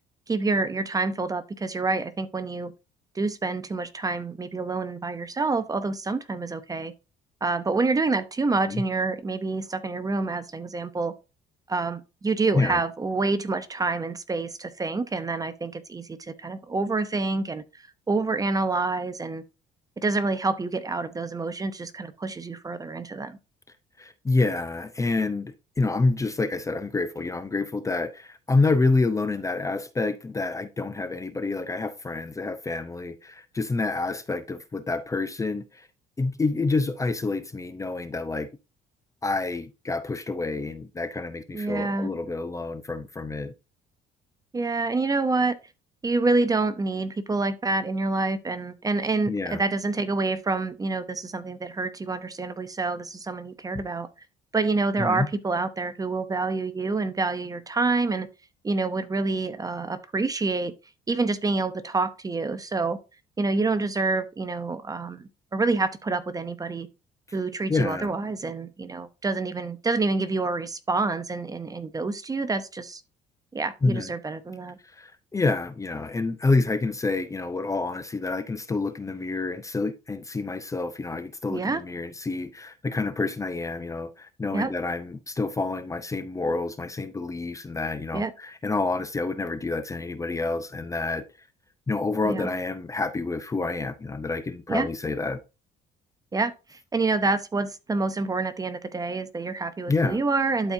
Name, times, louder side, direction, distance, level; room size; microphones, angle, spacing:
voice 1, 0.3-2.7 3.2-6.9 7.4-11.1 11.7-17.6 18.1-19.4 20.0-23.4 41.5-42.1 44.5-45.6 46.0-54.1 54.5-58.3 58.6-60.7 61.1-63.0 63.4-66.9 67.3-73.0 73.5-74.8 81.5-81.8 84.5-84.7 88.1-88.3 92.2-92.5 94.7-94.9 96.3-100.7, right 3 dB, 20° right, 0.7 m, -27 dB
voice 2, 24.0-35.9 36.2-38.5 39.2-43.5 49.3-49.6 55.0-55.3 67.7-68.1 73.8-74.1 74.8-91.2 91.9-95.4 99.9-100.2, left 3 dB, 20° left, 0.6 m, -28 dB
12.0 x 4.4 x 2.7 m
cardioid pair, 110°, 17 cm